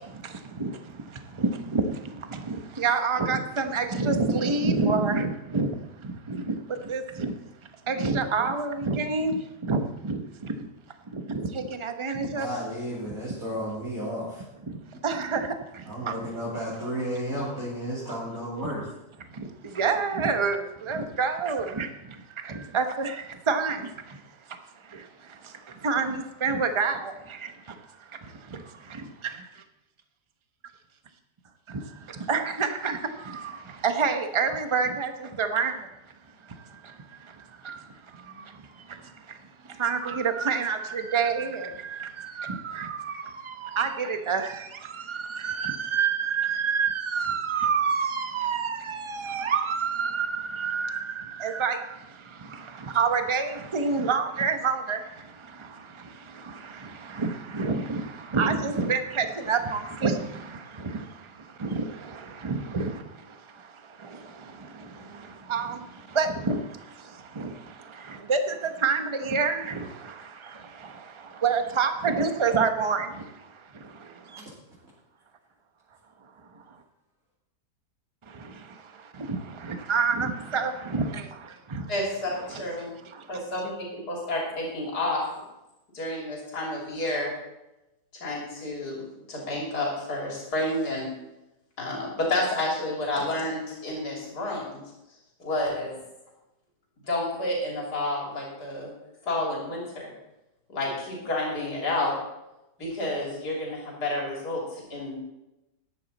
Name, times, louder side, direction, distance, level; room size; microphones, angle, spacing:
voice 1, 0.0-7.4 7.9-10.7 11.1-12.5 14.7-14.8 15.0-16.1 19.3-24.2 24.8-29.6 31.7-35.9 36.4-39.4 39.6-74.4 78.3-81.9 82.5-82.6 83.1-83.4, right 5 dB, 25° right, 0.8 m, -29 dB
voice 2, 12.3-14.4 15.9-18.9 74.4-74.5, equal, 55° right, 3.7 m, -33 dB
voice 3, 81.9-82.9 83.3-85.2 85.9-87.3 88.2-91.1 91.8-94.8 95.4-95.9 97.1-98.9 99.2-100.1 100.7-102.2 102.8-105.2, left 1 dB, 75° left, 3.7 m, -30 dB
14.5 x 10.5 x 4.2 m
omnidirectional pair, 1.7 m